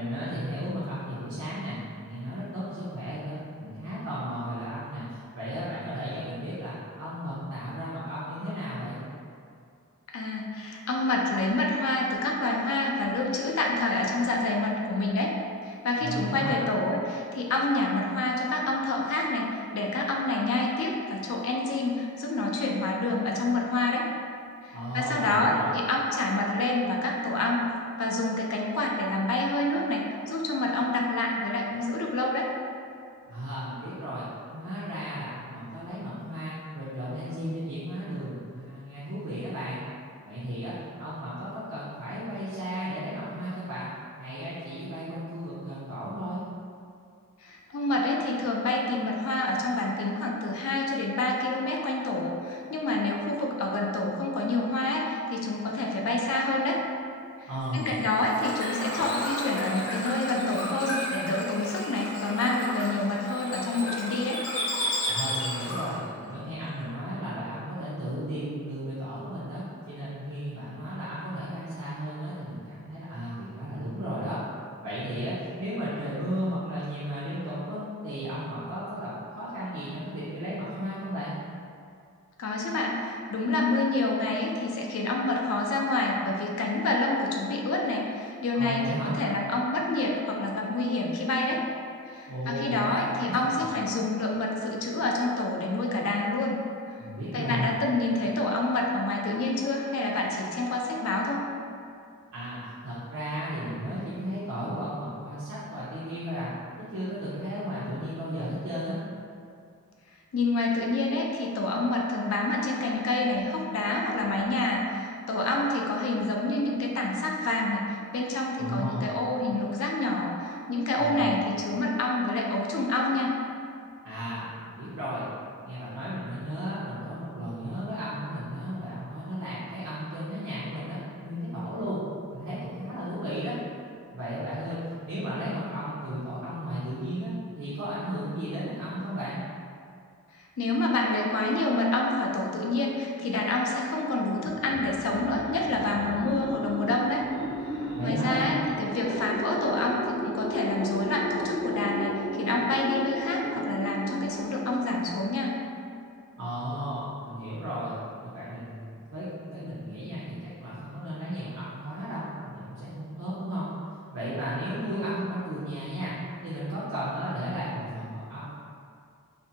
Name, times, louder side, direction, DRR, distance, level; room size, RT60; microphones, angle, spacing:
voice 1, 0.0-9.0 16.0-16.6 24.7-25.8 33.3-39.8 40.2-43.9 44.2-46.4 57.5-58.0 65.1-74.4 74.8-81.3 88.5-89.1 92.3-93.7 97.0-97.7 102.3-109.0 118.6-119.1 121.0-121.4 124.0-125.3 125.6-132.0 132.3-133.6 134.1-134.8 135.0-139.4 148.0-148.5 156.4-163.7 164.1-166.1 166.4-168.4, equal, 80° right, -9 dB, 0.5 m, -34 dB
voice 2, 10.1-15.4 15.6-24.0 24.6-27.6 28.0-32.5 47.4-56.8 57.4-64.4 82.4-91.6 92.1-96.6 97.3-101.4 110.3-123.3 140.6-147.2 148.0-155.5, left 2 dB, 65° left, 0 dB, 0.3 m, -28 dB
Bird / Water, 57.6-66.0, left 1 dB, 80° left, 0.7 m, -33 dB
sound 1, 144.4-155.6, equal, 5° left, 0.5 m, -34 dB
2.5 x 2.1 x 2.7 m, 2.4 s
head